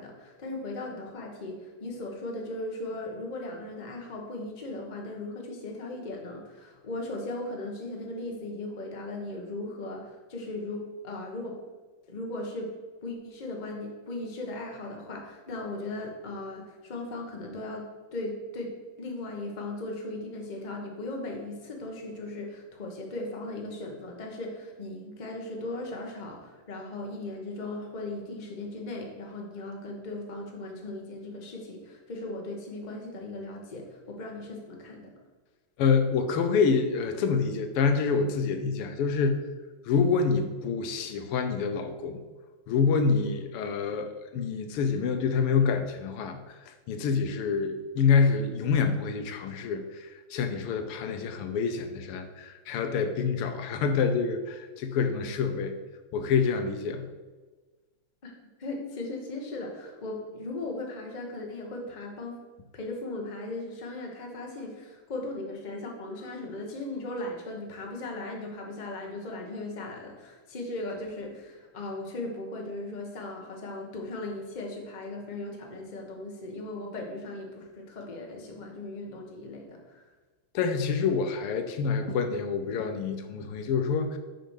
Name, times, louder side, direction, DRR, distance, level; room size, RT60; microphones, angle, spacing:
voice 1, 0.0-11.5 12.1-12.7 13.0-17.9 18.1-18.7 19.0-35.1 58.2-58.3 58.6-62.4 62.7-80.0, left 2 dB, 25° left, 0 dB, 1.1 m, -37 dB
voice 2, 35.8-39.4 39.9-42.2 42.7-55.8 56.1-57.1 80.5-84.2, left 5 dB, 85° left, 8 dB, 1.7 m, -27 dB
6.5 x 5.7 x 6.3 m, 1.3 s
omnidirectional pair, 2.4 m